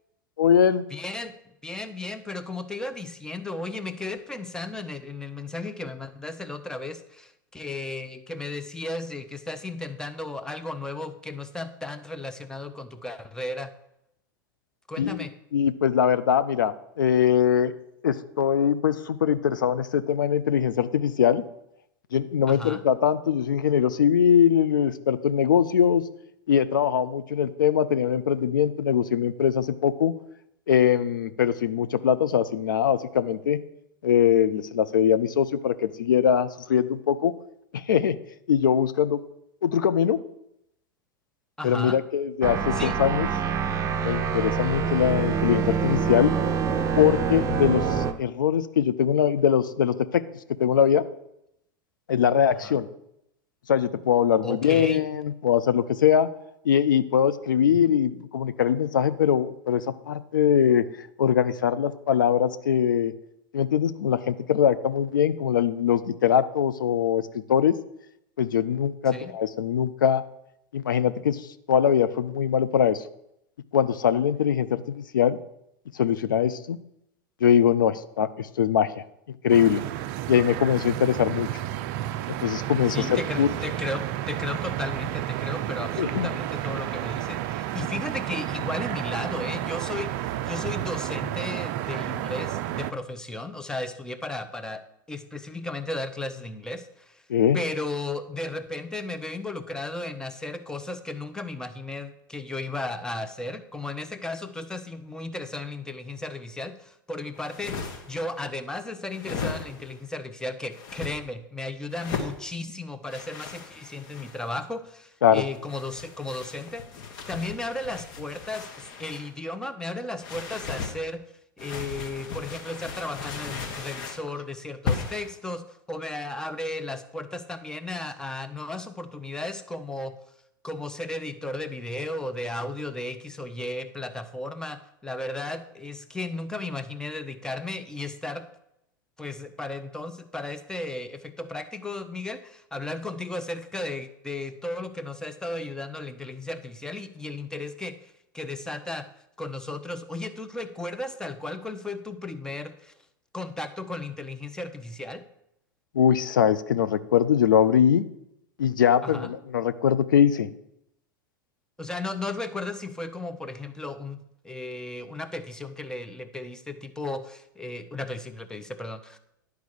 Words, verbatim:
Muy bien. Bien, bien, bien, pero como te iba diciendo, oye, me quedé pensando en el, en el mensaje que me mandaste la otra vez, que, que me decías de que estás intentando algo nuevo que no está tan relacionado con tu carrera. Cuéntame. Y, y pues la verdad, mira, eh, estoy pues súper interesado en este tema de la inteligencia artificial. Yo, no me Ajá, interesa tanto, yo soy ingeniero civil, experto en negocios y he trabajado mucho en el tema, tenía un emprendimiento, negocié mi empresa hace poco, em, pero sin mucha plata, o sea, sin nada, básicamente. Eh, se la cedí a mi socio para que él siguiera sufriendo un poco y yo buscando otro camino, pero mira que ajá. desde hace dos Sí, años me interesa mucho la inteligencia artificial porque de los errores que yo tengo en la vida, de los, de los defectos que tengo en la vida, es la redacción. O sea, yo te puedo hablar muy ok. bien, puedo hacer lo que sea y, y puedo escribir y comunicar el mensaje, pero, pero esa parte de organizar las palabras que, ¿sí me entiendes? Como la gente que redacta muy bien, como la- los literatos o escritores, pues yo nunca tenía Sí. eso, nunca, imagínate que s- toda la vida fue muy malo para eso. Y cuando sale la inteligencia artificial y soluciona esto, yo digo, no, esto, esto es magia, increíble. Y ahí me comenzó a interesar mucho. Entonces comienzo a Sí, hacer te, cre- te cursos. creo, te creo totalmente, te creo, pero absolutamente todo lo que me dices. Y fíjate que igual en mi lado, ¿eh? Yo soy, yo soy docente de inglés de profesión, o sea, estudié para, para específicamente dar clases de inglés, ¿Eh? pero de repente me veo involucrado en hacer cosas que nunca me imaginé que yo iba a hacer. Como en ese caso, tú estás in- muy interesado en la inteligencia artificial. Por mi parte, yo, además de estar interesado en la inteligencia artificial, que créeme, me ayuda muchísimo para ser más eficiente en mi trabajo eh, Claro, como, doce- como docente, también me abre las puertas, el idioma me abre las puertas a hacer, eh, por ejemplo, estar trabajando en revisor de ciertos textos, o me abre las puertas también a, a nuevas oportunidades como, como ser editor de video o de audio de X o Y plataforma. La verdad es que nunca me imaginé dedicarme y estar, pues para entonces, para este efecto práctico, Miguel, hablar contigo acerca de, de todo lo que nos ha estado ayudando la inteligencia artificial y, y el interés que, que desata con nosotros. Oye, ¿tú recuerdas tal cual cuál fue tu primer contacto con la inteligencia artificial? uy, sabes que no recuerdo, yo lo abrí y ya, pero no, Ajá. no recuerdo qué hice. O sea, ¿no, no recuerdas si fue como, por ejemplo, un, eh, una petición que le, le pediste, tipo, eh, una petición que le pediste, perdón,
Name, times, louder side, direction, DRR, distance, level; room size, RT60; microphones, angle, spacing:
voice 1, 0.4-0.8 15.0-15.2 15.5-17.7 18.0-21.4 22.1-26.0 26.5-30.1 30.7-33.6 34.0-37.3 37.7-38.2 38.5-39.2 39.6-40.2 41.6-43.3 44.0-46.3 47.0-50.2 50.6-51.0 52.1-52.9 53.7-56.3 56.6-60.8 61.2-63.1 63.5-67.7 68.4-70.2 70.7-71.4 71.7-73.0 73.7-75.4 75.9-76.8 77.4-79.0 79.4-79.8 80.3-81.5 82.4-83.5 86.0-86.3 97.3-97.6 115.2-115.4 155.9-158.0 158.6-160.5, left 9 dB, 70° left, 12 dB, 0.5 m, -22 dB
voice 2, 0.9-1.4 1.6-13.7 14.9-15.3 22.5-22.8 41.6-42.0 42.7-43.0 52.6-52.8 54.4-55.0 57.7-57.9 69.1-69.3 82.9-94.8 95.1-97.2 97.5-116.8 117.3-121.2 121.6-130.2 130.6-138.5 139.2-149.1 149.4-152.9 153.3-155.2 159.0-159.3 161.8-169.2, left 2 dB, 5° left, 9 dB, 0.7 m, -35 dB
sound 1, 42.4-48.1, right 6 dB, 30° right, 0.8 m, -26 dB
sound 2, 79.5-92.9, right 13 dB, 45° right, 0.4 m, -31 dB
sound 3, 107.3-108.2 109.1-110.0 110.7-111.1 111.9-112.4 113.1-114.5 115.5-119.3 120.2-121.0 121.6-124.2 124.9-125.3, left 5 dB, 40° left, 1.5 m, -36 dB
10.5 x 4.7 x 6.4 m, 0.79 s
figure-of-eight pair, 85°, 11 cm